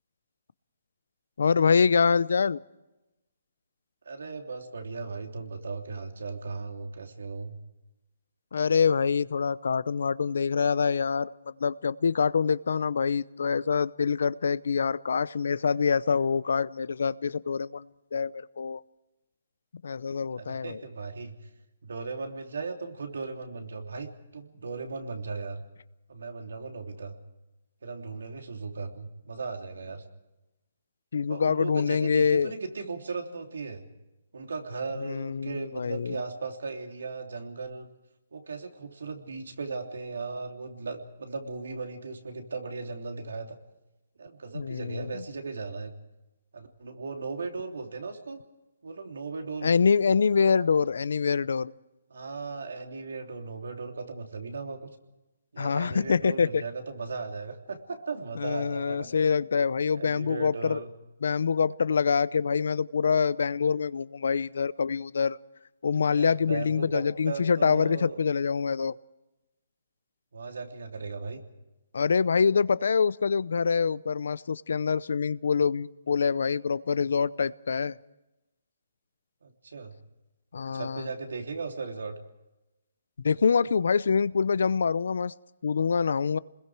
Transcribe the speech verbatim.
और भाई क्या हाल चाल। अरे बस बढ़िया भाई। तुम बताओ क्या हाल चाल, कहाँ हो, कैसे हो? अरे भाई थोड़ा कार्टून वार्टून देख रहा था यार। मतलब जब भी कार्टून देखता हूँ ना भाई तो ऐसा दिल करता है कि यार काश मेरे साथ भी ऐसा हो, काश मेरे साथ भी ऐसा डोरेमोन मिल जाए मेरे को। ऐसा सब होता है भाई। अरे भाई, डोरेमोन मिल जाए या तुम खुद डोरेमोन बन जाओ भाई। तुम डोरेमोन बन जाओ यार, और मैं बन जाऊंगा नोबिता। फिर हम ढूंढेंगे सुजुका को, मजा आ जाएगा यार। और शिजुका उन को लोगों का जगह ढूंढेंगे। देखी तूने कितनी खूबसूरत होती है। उनका घर, उनके हम्म मतलब कि भाई। आसपास का एरिया, जंगल। वो कैसे खूबसूरत बीच पे जाते हैं यार। वो लग, मतलब मूवी बनी थी उसमें कितना बढ़िया जंगल दिखाया था। यार गजब की जगह है, हम्म वैसी जगह जाना है। अगर वो नोवे डोर बोलते हैं ना उसको, वो लोग no way door. Any anywhere door, anywhere door. हाँ एनीवे डोर, नोवे डोर का तो मतलब ही ना हुआ कुछ। यार हाँ। एनीवे डोर मिल जाएगा तो मजा आ जाएगा। अ, मजा आ जाएगा ना। सही लगता है भाई वो bamboo anyway copter. Door. Bamboo copter लगा के भाई मैं तो पूरा बैंगलोर में घूमूं भाई, इधर कभी उधर। वो माल्या यार की बिल्डिंग बैम्बू पे चल जाऊं, कॉप्टर किंगफिशर तो टावर के छत पे चले जाऊं मैं तो। वहां जाके क्या करेगा भाई? अरे भाई उधर पता है उसका जो घर है ऊपर मस्त, उसके अंदर स्विमिंग पूल पूल है भाई, प्रॉपर रिजॉर्ट टाइप का है। अच्छा, तो छत पे हाँ। जाके देखेगा उसका रिजॉर्ट? देखूंगा क्यों भाई, स्विमिंग पूल में जंप मारूंगा, मस्त कूदूंगा नहाऊंगा।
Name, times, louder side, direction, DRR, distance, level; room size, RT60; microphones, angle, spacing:
voice 1, 1.4-2.6 8.5-11.3 11.6-17.9 18.1-18.8 19.8-20.8 31.1-32.5 35.0-36.2 44.5-45.1 49.6-51.7 55.6-56.6 58.4-60.8 61.2-65.4 65.8-69.0 71.9-78.0 80.5-81.1 83.2-85.3 85.6-86.4, left 6 dB, 75° left, 19 dB, 0.7 m, -25 dB
voice 2, 4.0-7.6 20.3-21.3 21.8-25.6 26.1-27.2 27.8-30.0 31.3-33.8 34.3-37.9 38.3-43.6 44.2-45.9 46.5-48.4 48.8-49.7 52.1-54.9 55.5-59.1 59.9-60.9 66.1-68.2 70.3-71.4 79.4-79.9 80.7-82.2, right 4 dB, 85° right, 4 dB, 3.1 m, -37 dB
29.0 x 21.0 x 4.7 m, 0.99 s
hypercardioid pair, 170°, 0 cm